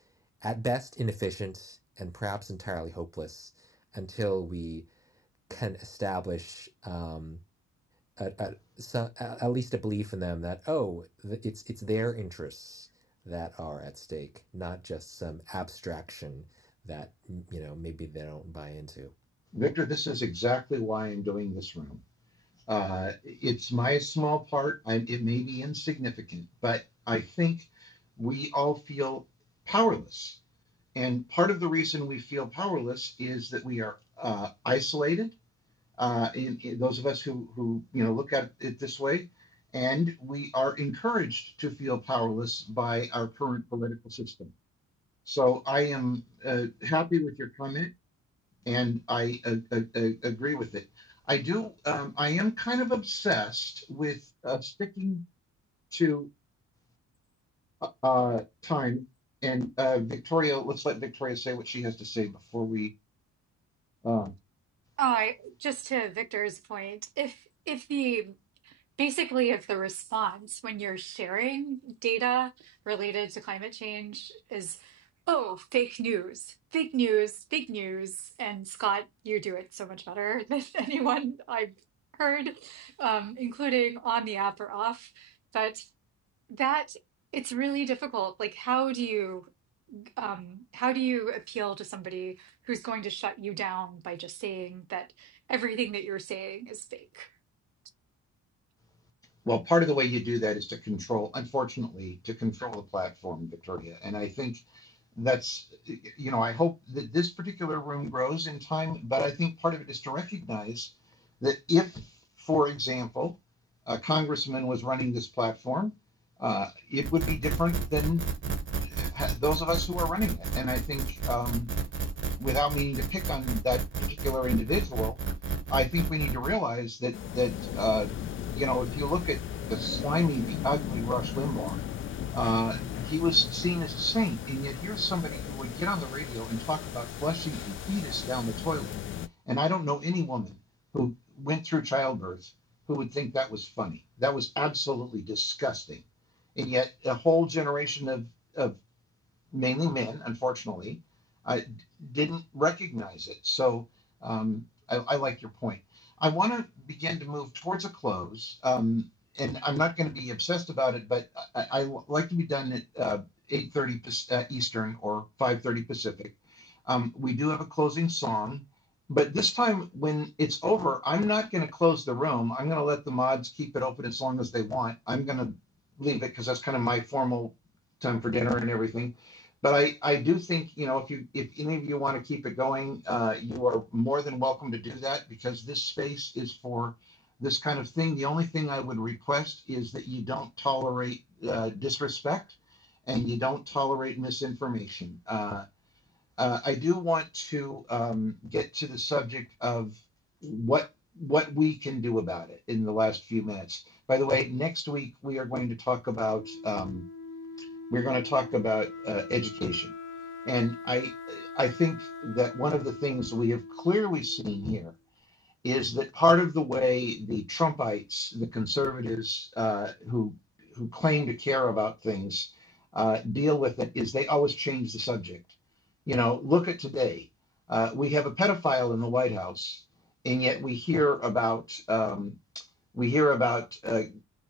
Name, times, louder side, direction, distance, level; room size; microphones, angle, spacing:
voice 1, 0.4-4.8 5.5-7.4 8.2-12.9 13.3-19.1, right 1 dB, 10° right, 0.5 m, -35 dB
voice 2, 19.5-22.0 22.7-27.5 27.8-27.9 28.2-29.2 29.7-30.4 30.9-35.3 36.0-39.2 39.7-44.5 45.3-47.9 48.7-50.8 51.3-54.2 54.4-55.2 55.9-56.3 57.8-59.0 59.4-62.9 64.0-64.3 99.5-104.5 105.2-110.9 111.4-112.0 112.4-113.3 113.9-115.9 116.4-118.2 118.8-121.7 122.4-123.8 124.1-125.2 125.7-128.2 128.5-129.4 129.7-131.8 132.3-138.9 139.5-140.5 140.9-142.5 142.9-146.0 146.6-148.2 148.5-148.7 149.5-151.0 151.4-153.8 154.2-154.6 154.9-155.8 156.2-159.0 159.3-166.1 166.6-168.6 169.1-175.5 176.0-177.5 178.0-186.9 187.4-192.4 193.1-195.7 196.4-199.9 200.4-200.9 201.2-203.8 204.1-207.0 207.6-209.9 210.5-214.9 215.6-220.3 220.8-222.5 222.9-225.4 226.1-227.2 227.7-229.8 230.2-232.7 232.9-234.1, left 1 dB, 10° left, 1.3 m, -29 dB
voice 3, 65.0-67.4 67.7-68.3 68.7-75.0 75.3-76.5 76.7-78.1 78.4-81.7 82.2-85.9 86.5-87.0 87.3-89.4 89.9-97.3, right 10 dB, 65° right, 0.7 m, -31 dB
sound 1, 117.0-126.5, right 5 dB, 40° right, 1.4 m, -31 dB
sound 2, 127.1-139.3, left 10 dB, 45° left, 0.4 m, -36 dB
Wind instrument woodwind instrument, 206.2-214.9, left 4 dB, 90° left, 1.2 m, -41 dB
5.4 x 2.9 x 3.0 m
cardioid pair, 90°, 30 cm